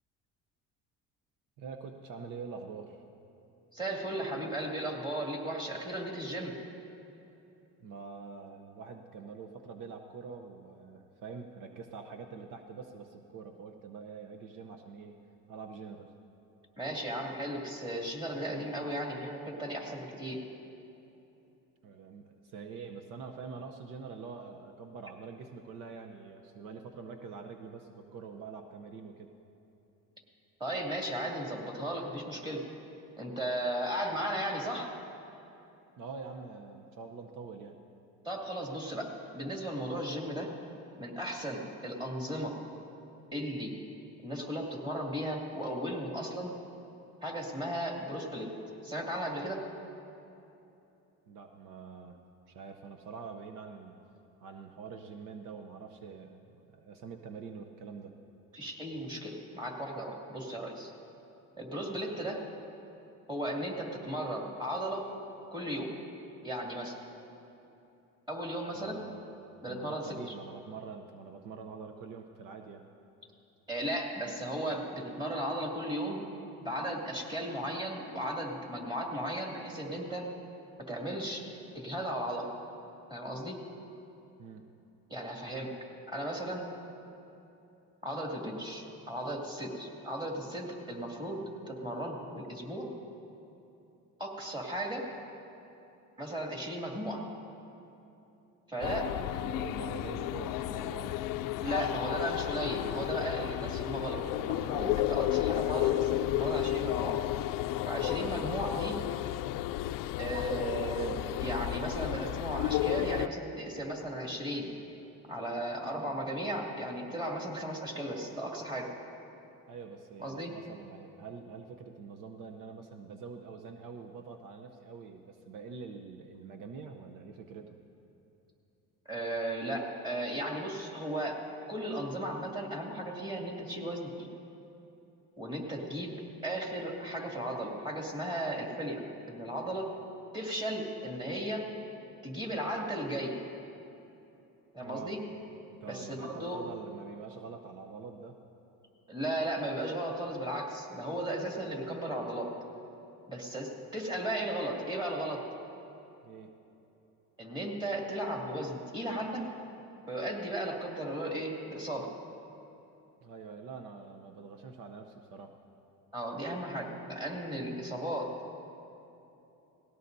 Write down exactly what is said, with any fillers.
يا كوتش، عامل ايه إيه الاخبار؟ مساء الفل يا حبيب قلبي، ايه الاخبار؟ ليك وحشه، اخيرا جيت الجيم. ما الواحد كان بقاله فتره بيلعب كوره وفاهم، ركزت على الحاجات اللي تحت بس بس الكوره، فقلت بقى إيه اجي الجيم عشان ايه؟ العب جنرال. ماشي يا عم، حلو، بس الجنرال ده قديم قوي، يعني في حاجات تانية احسن بكتير. أم، زي ايه؟ بس انا فاهم، انا اقصد جنرال اللي هو اكبر عضلات جسمي كلها، يعني عشان بقالي فتره مركز على الرجل بس في الكوره وبلعب تمارين وكده. طيب ماشي عادي، نظبطها لك، مفيش مشكله. انت قاعد معانا يعني، صح؟ اه يا عم، ان شاء الله نطول يعني. طب خلاص، بص بقى، بالنسبه لموضوع الجيم ده، من احسن الانظمه اللي الناس كلها بتتمرن بيها، واولهم اصلا حاجه اسمها بروسبليت. سمعت عنها قبل كده؟ لا، ما مش عارف، انا بصراحه بعيد عن عن حوار الجيمات ده وما اعرفش اسامي التمارين والكلام ده. مفيش اي مشكله، معاك واحده واحده. بص يا ريس، البروسبليت ده هو ان انت بتتمرن عضله كل يوم. يعني مثلا اول يوم طب مثلا ما ده بنتمرن طبيعي، ما سكشن. انا بتمرن ما انا بتمرن عضله كل يوم في العادي يعني. آه لا، بس هو بتتمرن عضله كل يوم بعدد اشكال معين وعدد مجموعات معين، بحيث ان انت ما تعملش اجهاد على العضله. فاهم قصدي؟ امم يعني هفهمك. انا مثلا عضله البنش او عضله الصدر، عضله الصدر المفروض تتمرنها في الاسبوع اقصى حاجه مثلا عشرين مجموعه. فده، قليل خالص. لا ما هو ده بقى مش قليل، ما هو ده بقى اللي الناس فاهمه غلط. انت اقصى حاجه في عضله الصدر بتتمرن عشرين مجموعه. ف20 مجموعه دي، آه يعني مثلا نقسمهم على الاشكال، يعني مثلا نقسم مثلا عشرين على اربع مجاميع، يعني بتلعب مثلا خمس اشكال بس، ده اقصى حاجه. ايوه، بس يعني قصدي مثلا هل هل فكره النظام ده ان انا مثلا بزود اوزان قوي وبضغط على نفسي قوي بس بقل ال- المجاميع، ولا ايه فكرته؟ آه لا، آه يعني بص، هو كل الانظمه عامه اهم حاجه فيها ان انت تشيل وزن تقيل، وان انت تجيب اخر حاجه في العضله، حاجه اسمها الفيلير، ان العضله تفشل ان هي تجيب العده الجايه. فاهم اه. قصدي؟ طب بس الضوء. المفروض ما بيبقاش غلط على العضلات ده؟ لا لا، ما بيبقاش غلط خالص، بالعكس، ده هو ده اساسا اللي بيكبر العضلات. بس تسأل بقى ايه الغلط؟ ايه بقى الغلط؟ ايه؟ ان انت تلعب بوزن تقيل عنك، فيؤدي بقى لا قدر الله لايه؟ الاصابه. ايوه، لا انا ما بتغشمش على نفسي بصراحه. اه، دي اهم حاجه، لان الاصابات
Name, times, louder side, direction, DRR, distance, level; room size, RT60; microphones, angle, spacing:
voice 1, 1.6-3.0 7.8-15.2 15.5-16.1 21.8-29.3 36.0-37.8 51.3-52.2 52.5-54.0 54.4-58.1 68.7-69.2 69.7-72.8 84.4-84.7 98.9-101.2 108.3-108.5 119.7-127.8 144.8-145.2 145.7-148.4 156.2-156.5 163.2-165.5, right 5 dB, 70° right, 5 dB, 0.9 m, -45 dB
voice 2, 3.7-6.5 16.8-20.4 30.6-32.6 33.2-34.9 38.2-40.5 41.0-42.5 43.3-43.7 44.2-46.5 47.2-48.5 48.8-49.6 58.5-60.9 61.6-62.4 63.3-65.1 65.5-65.9 66.4-67.0 68.3-69.0 69.6-70.3 73.7-76.2 76.6-80.3 80.9-81.4 81.7-82.5 83.1-83.6 85.1-85.7 86.1-86.7 88.0-92.9 94.2-95.0 96.2-97.2 98.7-99.1 101.6-107.2 107.9-109.0 110.2-114.7 115.3-118.9 120.2-120.5 129.1-131.4 131.7-134.3 135.4-136.1 136.4-139.9 140.3-141.7 142.2-143.4 144.7-145.2 145.9-146.6 149.1-152.5 153.3-155.4 157.4-159.4 160.1-162.1 166.1-168.3, right 1 dB, 15° right, -1 dB, 2.4 m, -35 dB
sound 1, 98.8-113.3, left 14 dB, 75° left, 0.5 m, -32 dB
18.5 x 17.5 x 2.7 m, 2.9 s
cardioid pair, 110°, 34 cm